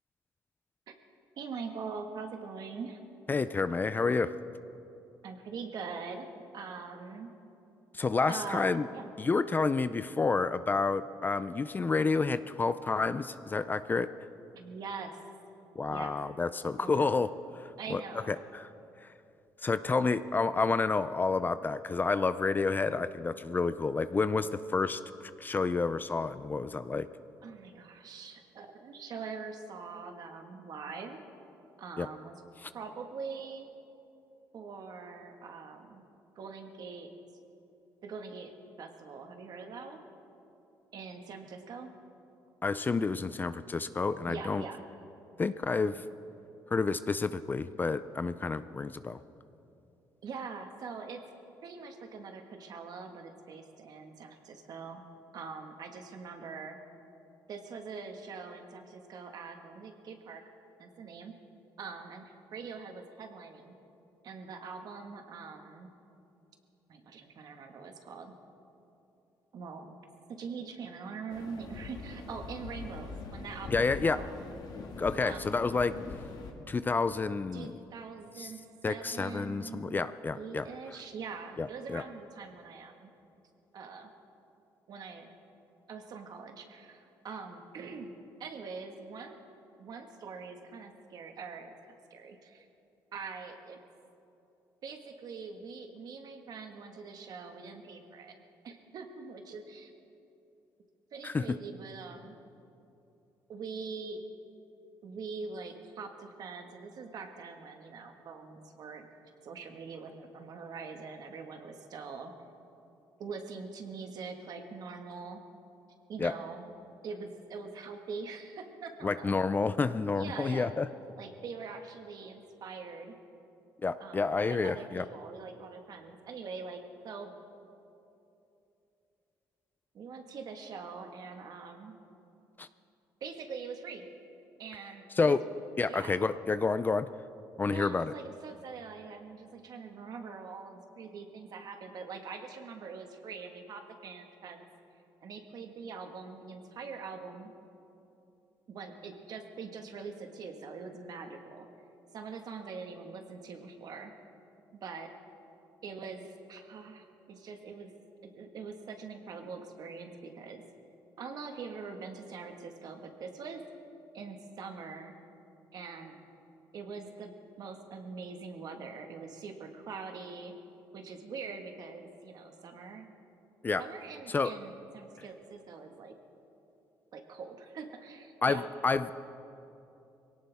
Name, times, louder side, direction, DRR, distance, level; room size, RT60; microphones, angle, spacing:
voice 1, 1.4-3.0 5.2-7.3 8.3-9.1 14.5-15.2 15.9-16.1 16.8-17.2 17.8-18.3 27.4-31.2 31.8-33.7 34.5-36.0 36.3-37.1 38.0-38.5 38.8-40.0 40.9-41.9 44.3-44.8 50.2-51.2 51.6-55.0 55.3-56.8 57.5-60.4 60.8-61.3 61.8-63.8 64.2-65.9 66.9-68.3 69.5-69.9 70.3-74.3 75.2-75.5 77.5-78.6 78.9-83.1 83.7-84.1 84.9-85.3 85.9-88.1 88.4-89.4 89.8-92.7 93.1-93.8 94.8-98.3 98.6-99.9 101.1-102.3 103.5-104.2 105.0-109.1 109.4-112.3 113.2-115.4 116.1-116.6 117.0-119.4 120.1-120.7 121.2-123.1 124.0-127.3 129.9-132.0 133.2-134.1 134.6-135.4 135.8-136.2 137.7-144.7 145.2-147.5 148.7-151.7 152.1-154.1 154.8-155.1 155.8-157.9 158.2-160.6 161.2-163.6 164.1-165.1 165.7-166.2 166.7-170.5 170.9-173.1 173.8-176.1 177.1-178.7, right 5 dB, 60° right, 4 dB, 1.7 m, -43 dB
voice 2, 3.3-4.3 7.9-8.9 9.2-14.1 15.8-17.3 17.5-18.0 18.3-18.7 19.6-25.0 25.4-27.1 32.0-32.1 32.6-32.7 42.6-44.6 45.4-46.0 46.7-49.2 73.7-74.2 75.0-75.9 76.7-77.7 78.4-78.5 78.8-80.7 81.6-82.0 101.2-101.4 116.2-116.3 119.0-120.9 123.8-125.1 132.6-132.7 135.2-135.4 135.8-137.1 137.6-138.1 173.6-173.8 174.3-174.5 178.4-179.3, left 4 dB, 25° left, 13 dB, 0.4 m, -29 dB
sound 1, 71.3-76.5, left 4 dB, 60° left, 1.9 m, -43 dB
22.0 x 17.5 x 3.6 m, 2.8 s
cardioid pair, 100°, 8 cm